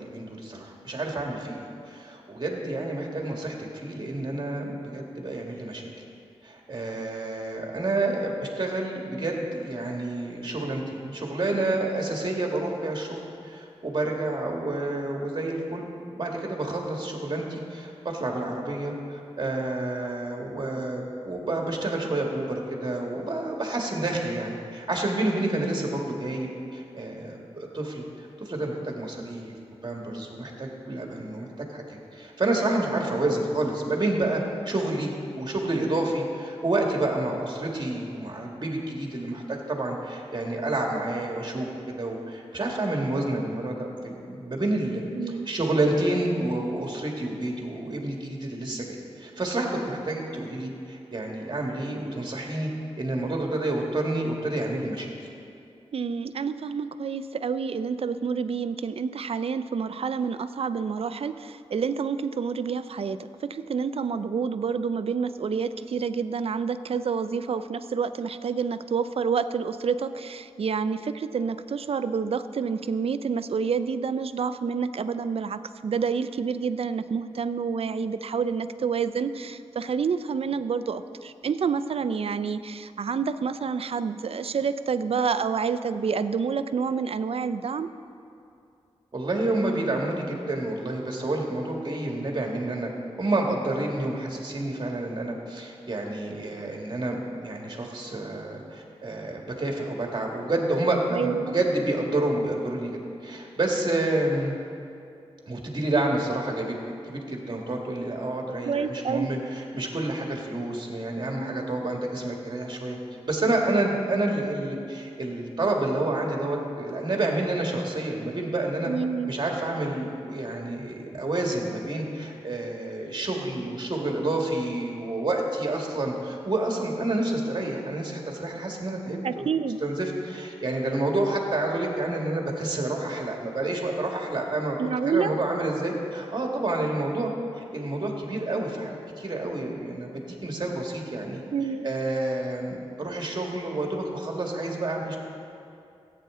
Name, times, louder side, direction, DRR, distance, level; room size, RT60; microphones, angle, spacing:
voice 1, 0.0-5.9 6.4-15.9 16.1-29.6 29.8-31.8 32.1-52.7 53.0-55.1 89.1-92.9 93.2-104.6 105.5-106.8 107.1-113.0 113.3-118.9 119.3-129.5 129.8-141.4 141.8-145.2, right 2 dB, 45° right, 0 dB, 1.8 m, -29 dB
voice 2, 45.1-45.5 55.9-63.2 63.4-87.9 101.1-101.6 108.7-109.3 118.9-119.3 129.2-129.8 134.8-135.3 141.5-141.9, right 6 dB, 65° right, 12 dB, 0.4 m, -28 dB
15.0 x 8.6 x 3.7 m, 2.6 s
wide cardioid pair, 75°, 11 cm